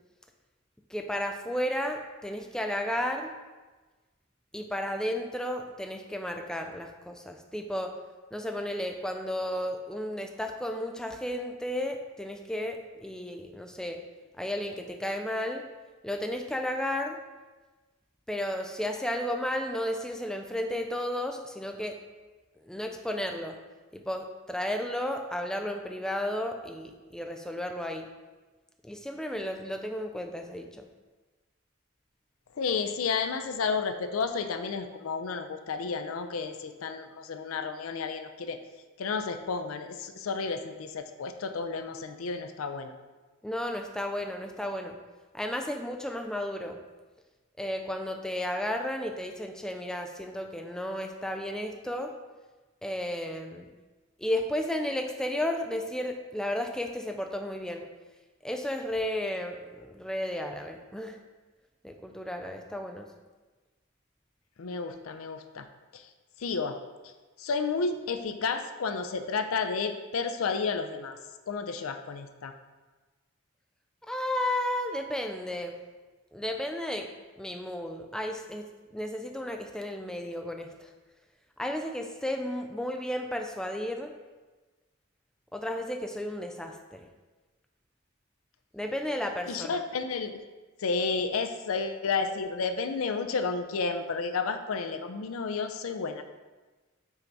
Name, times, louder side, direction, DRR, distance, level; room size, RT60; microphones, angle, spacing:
voice 1, 0.9-3.3 4.5-8.0 8.3-14.0 14.4-15.7 16.0-17.2 18.3-22.0 22.6-23.6 23.9-28.1 28.8-30.9 43.4-45.0 45.3-46.8 47.6-52.1 52.8-53.7 54.2-57.8 58.4-61.2 61.8-63.1 74.1-75.8 76.3-77.1 77.4-78.7 78.9-80.9 81.6-84.1 85.5-87.1 88.7-89.8, left 1 dB, 5° left, 4 dB, 0.3 m, -33 dB
voice 2, 32.6-38.6 39.0-42.9 64.6-65.7 65.9-66.1 66.4-66.8 67.4-71.2 71.5-72.5 89.5-90.4 90.8-96.2, left 4 dB, 80° left, 8 dB, 0.5 m, -31 dB
5.7 x 4.0 x 4.6 m, 1.3 s
head